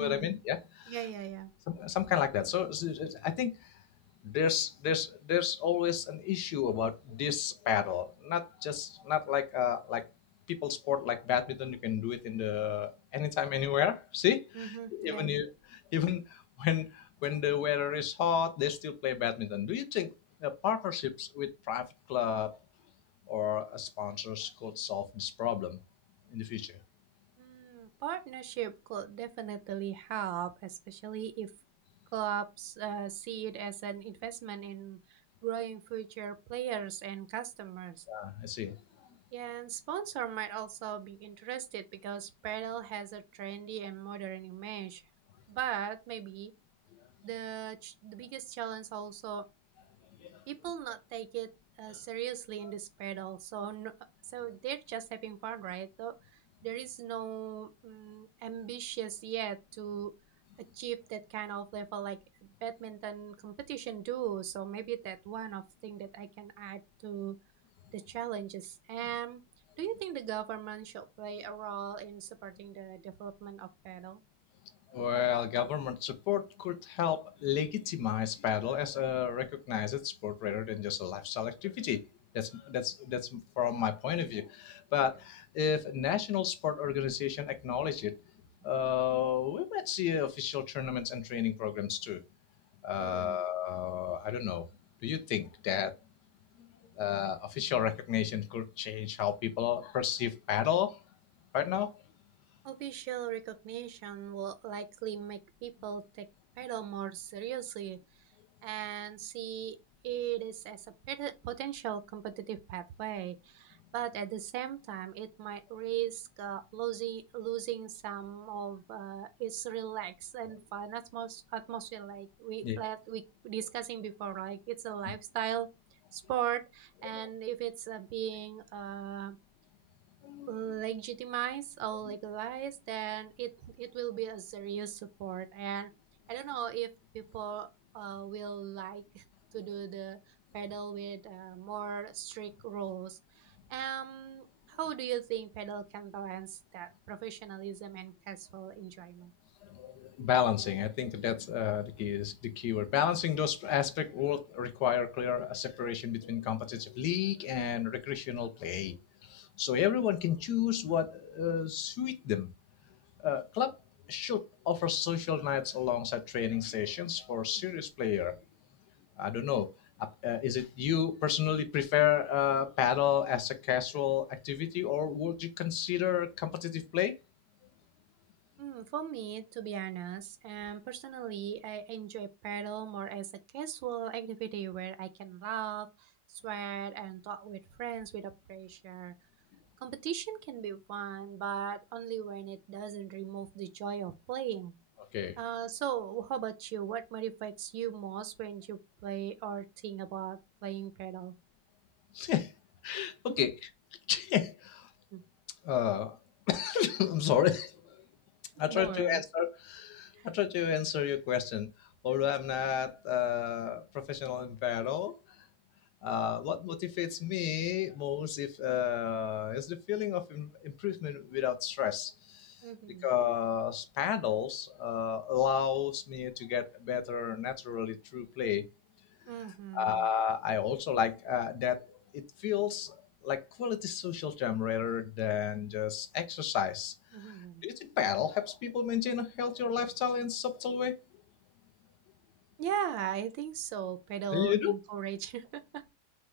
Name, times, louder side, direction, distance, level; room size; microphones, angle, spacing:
voice 1, 0.0-1.0 1.7-3.7 4.2-10.1 10.5-20.1 20.4-22.5 23.3-25.8 26.3-26.8 38.1-38.8 50.2-50.4 74.9-82.1 82.3-88.1 88.6-92.2 92.8-94.7 95.0-95.9 97.0-101.0 101.5-102.0 122.6-122.8 127.1-127.3 130.2-130.5 149.7-162.5 163.2-163.8 164.1-168.3 169.2-169.7 170.0-177.2 195.1-195.4 202.1-202.5 202.8-203.5 204.1-204.9 205.6-206.2 206.5-208.0 208.6-211.7 212.0-215.1 216.0-222.6 223.0-228.6 229.7-233.0 233.2-240.9 244.3-244.7, left 10 dB, 65° left, 1.1 m, -32 dB
voice 2, 0.9-1.5 14.5-15.4 27.4-31.5 32.1-38.0 39.3-45.0 45.5-46.5 47.2-49.5 50.5-51.5 51.8-54.0 54.3-56.2 56.6-60.1 60.7-62.2 62.6-67.4 67.9-69.4 69.8-74.2 93.0-93.4 102.6-106.3 106.6-108.0 108.6-109.8 110.0-125.7 126.1-129.4 130.5-135.9 136.3-137.7 137.9-139.2 139.5-140.2 140.5-149.3 178.6-183.3 183.5-189.1 189.8-194.7 195.4-201.4 203.3-203.5 205.1-205.2 208.7-209.2 210.2-210.3 222.6-223.1 229.3-230.1 237.1-237.6 242.6-245.9, right 10 dB, 75° right, 1.3 m, -38 dB
6.1 x 2.2 x 3.1 m
omnidirectional pair, 2.2 m